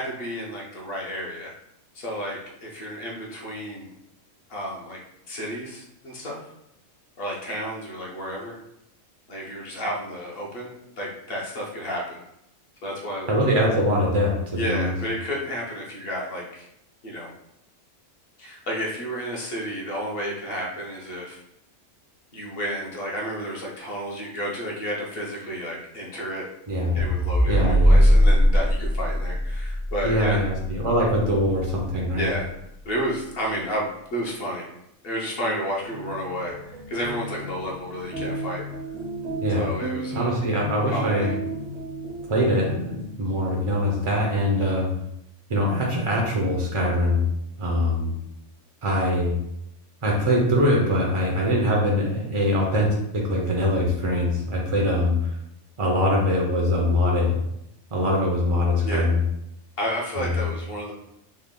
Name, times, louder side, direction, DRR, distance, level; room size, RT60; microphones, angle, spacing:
voice 1, 0.0-1.5 1.9-3.9 4.5-5.0 5.3-6.4 7.2-8.6 9.3-10.7 11.0-12.2 12.8-13.3 14.6-16.7 17.0-17.3 18.4-21.4 22.3-26.5 26.9-30.5 32.2-32.5 32.9-34.7 35.0-38.6 39.5-40.4 40.9-41.3 58.8-59.0 59.8-60.9, equal, 55° left, -2 dB, 0.8 m, -31 dB
voice 2, 13.3-14.9 26.7-27.0 27.5-28.0 30.0-32.3 39.4-39.7 40.1-41.3 42.3-44.9 45.5-47.2 47.6-48.1 48.8-49.3 50.0-55.3 55.8-57.4 57.9-59.2 60.2-60.3, left 1 dB, 45° right, -2 dB, 0.4 m, -23 dB
sound 1, 27.0-31.5, equal, 40° left, 0.4 m, -20 dB
sound 2, 35.8-43.4, right 2 dB, 65° right, 0.8 m, -35 dB
3.2 x 2.1 x 3.6 m, 0.80 s
omnidirectional pair, 1.3 m